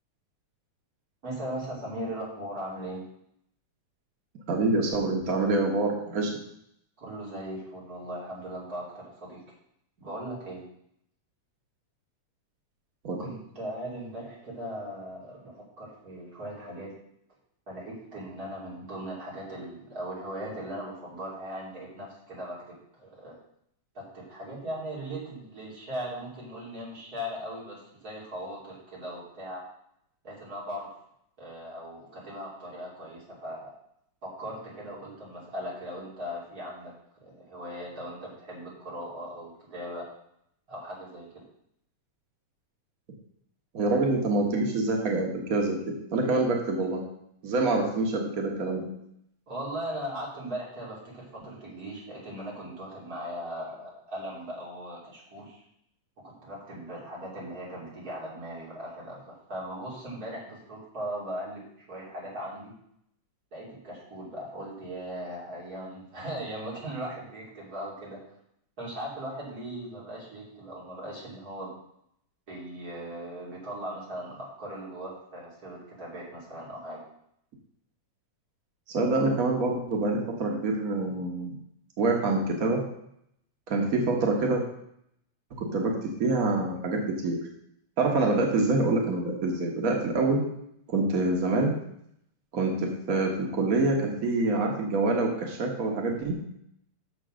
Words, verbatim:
مثلا مثلا سمير، ايه الاخبار؟ عامل ايه؟ حبيبي يا صبري، انت عامل ايه؟ اخبارك وحشني. كله زي الفل والله، الحمد لله. انت اكتر يا صديقي. بقول لك ايه، قول. كنت قاعد امبارح كده بفكر في شويه حاجات، فلقيت ان انا من ضمن الحاجات ال... او الهوايات اللي انا بفضلها، يعني لقيت نفسي كده بكتب بكتب حاجات يعني ريليتد للشعر. ممكن نقول ان هي مش شعر قوي، بس زي خواطر كده وبتاع. لقيت ان انا بعرف آه، او كاتبها بطريقه كويسه. ففكرت كده وقلت اما اسالك لو انت في عندك آه، هوايات، او انت بتحب القراءه او الكتابه او حاجه زي كده. يا راجل، انت ما قلتليش ازاي حاجه قبل كده زي كده؟ انا كمان بكتب والله. ازاي ما عرفتنيش قبل كده الكلام ده؟ والله انا قعدت امبارح كده بفتكر فتره الجيش، لقيت ان انا كنت واخد معايا قلم بقى وكشكول، وكنت بكتب الحاجات اللي هي كانت بتيجي على دماغي بقى كده. ف- فببص امبارح بالصدفه بقلب في شويه حاجات عندي، لقيت الكشكول بقى، فقلت ياه ايام ايام ما كان الواحد بيكتب بقى وكده. فمش عارف الواحد ليه ما بقاش بيكتب، او ما بقاش ان هو بي بيطلع مثلا الافكار اللي جواه في صيغة كتابات مثلا او حاجة. صدق انا كمان برضه بقالي فتره كبير آه، واقف عن الكتابه. كان في فتره كده كنت بكتب فيها حاجات كتير. تعرف انا بدات ازاي؟ اقول لك انا بدات ازاي. بدات الاول كنت زمان، كنت في في الكليه، كان في عارف الجواله والكشافه والحاجات دي.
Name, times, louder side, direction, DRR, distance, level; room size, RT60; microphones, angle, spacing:
voice 1, 1.2-3.0 7.0-9.4 10.0-10.6 13.2-16.9 17.7-23.4 23.9-29.6 30.2-30.9 31.4-33.7 34.2-36.9 37.2-40.1 40.7-41.4 49.5-55.6 56.2-61.6 61.9-62.7 63.5-68.2 68.8-71.8 72.5-77.0, equal, 30° right, -5 dB, 3.2 m, -38 dB
voice 2, 4.5-6.4 13.0-13.2 43.7-47.0 47.4-48.9 78.9-81.6 82.0-82.8 83.7-84.6 85.5-87.4 88.0-90.4 90.9-91.7 92.5-96.4, right 2 dB, 75° right, 0 dB, 0.8 m, -26 dB
6.9 x 6.2 x 6.2 m, 0.74 s
omnidirectional pair, 3.5 m